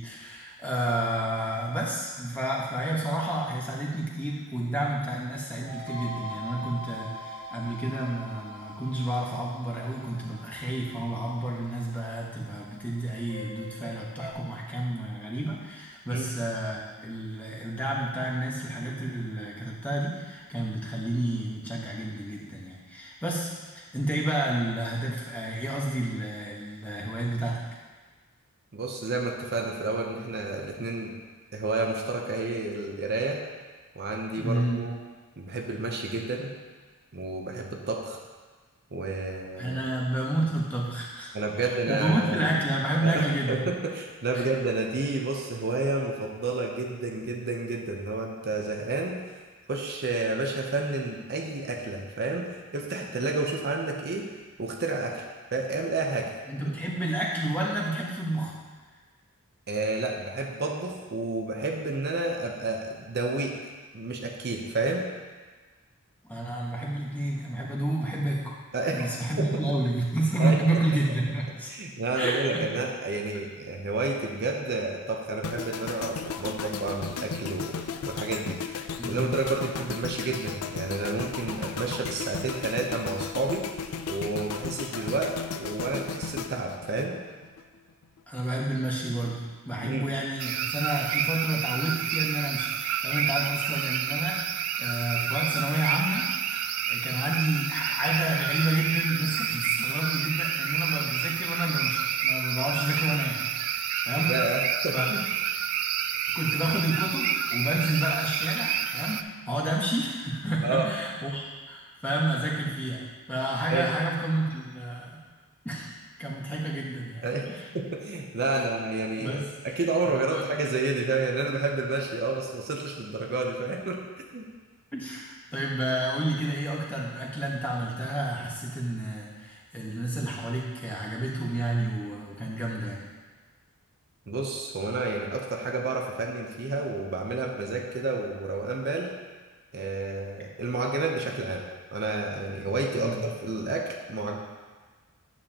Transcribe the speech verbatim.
آه بس ف- فهي بصراحة هي ساعدتني كتير، والدعم بتاع الناس ساعدني كتير جدا. يعني أنا كنت قبل كده ما ما كنتش بعرف أعبر أوي، كنت ببقى خايف وأنا بعبر، الناس بقى تبقى بتدي أي ردود فعل أو بتحكم أحكام غريبة. بس مم. آه ال- الدعم بتاع الناس في الحاجات اللي كتبتها دي كانت بتخليني متشجع جدا جدا يعني. بس أنت إيه بقى الأهداف، آه، إيه قصدي ال- الهوايات بتاعتك؟ بص، زي ما اتفقنا في الأول إن إحنا الاتنين هواية مشتركة هي القراية، وعندي مم. برضو بحب المشي جدا وبحب الطبخ. وأنا أنا بموت في الطبخ بجد وبموت في أنا الأكل، أنا بحب الأكل جدا. لا بجد أنا دي بص هواية مفضلة جدا جدا جدا. لو أنت زهقان خش يا باشا فنن أي أكلة، فاهم؟ افتح التلاجة وشوف عندك إيه واخترع أكل، فاهم؟ اعمل أي حاجة. أنت بتحب الأكل ولا بتحب تطبخ؟ آه لا، بحب اطبخ وبحب ان انا ابقى دويق مش اكيل، فاهم؟ انا انا بحب الاثنين، انا بحب ادوق وبحب اكل. بس بحب اكل قوي بس انا بحب اكل جدا. لا انا بقول لك انا يعني هوايتي بجد الطبخ. انا بحب ان انا اقف في المطبخ واعمل اكل و- والحاجات دي. وزي ما قلت لك برضه بحب المشي جدا. يعني انا ممكن اتمشى بالساعتين ثلاثه مع اصحابي وما احسش بالوقت ولا بحس بتعب، فاهم؟ انا بحب المشي برضه، بحبه مم. يعني. بس انا في فتره اتعودت فيها ان انا امشي. طبعا انت عارف اصلا ان انا آه، في وقت ثانويه عامه كان عندي حاجه غريبه جدا، الناس كانت بتستغربني جدا ان انا ببقى بذاكر وانا بمشي، ما بعرفش اذاكر وانا قاعد. تمام. يا فكنت باخد الكتب وبنزل بقى الشارع، تمام، اقعد امشي اه فاهم، اذاكر فيها. فحاجه حاجه في قمه ال- كانت مضحكه جدا يعني. لا انا يعني بس اكيد عمري ما جربت حاجه زي دي، فاهم؟ يعني انا بحب المشي اه، بس ما وصلتش للدرجه دي، فاهم؟ طيب، آه، قول لي كده، ايه اكتر اكله انت عملتها حسيت ان آه، الناس اللي حواليك عجبتهم يعني، و- وكانت جامده يعني؟ بص، هو انا يعني اكتر حاجه بعرف افنن فيها وبعملها بمزاج كده وروقان بال، آه، المعجنات بشكل عام. انا يعني هوايتي اكتر في الاكل معجنات.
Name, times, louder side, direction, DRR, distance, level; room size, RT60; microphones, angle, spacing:
voice 1, 0.0-23.5 23.7-27.6 34.4-34.8 39.6-41.4 41.6-43.6 44.3-44.4 56.5-58.5 66.3-68.5 68.9-71.7 72.2-72.6 79.0-79.4 88.3-104.4 104.9-105.1 106.3-115.2 115.6-115.9 116.2-117.7 119.2-119.5 120.3-120.4 124.9-133.0 142.9-143.2, right 1 dB, 5° left, -4 dB, 1.2 m, -30 dB
sound 1, 5.6-14.3, equal, 25° right, 1.8 m, -42 dB
voice 2, 28.7-31.1 31.5-33.4 34.0-34.9 35.4-36.5 37.1-38.2 38.9-39.8 41.3-42.4 43.0-49.2 49.7-54.3 54.6-55.2 55.5-56.3 59.7-63.5 63.9-65.0 68.7-69.1 69.4-69.6 70.4-70.6 71.7-78.6 79.0-83.8 84.1-87.1 89.8-90.1 104.3-105.2 110.6-110.8 113.7-113.9 117.2-117.5 117.7-124.0 124.3-124.4 134.3-139.1 139.7-141.6 141.9-144.4, right 3 dB, 50° right, 1 dB, 0.7 m, -30 dB
sound 2, 75.4-87.6 87.9-88.2, left 6 dB, 80° left, 0.4 m, -35 dB
sound 3, 90.4-109.2, right 10 dB, 70° right, 0.3 m, -29 dB
9.2 x 7.2 x 2.9 m, 1.4 s
head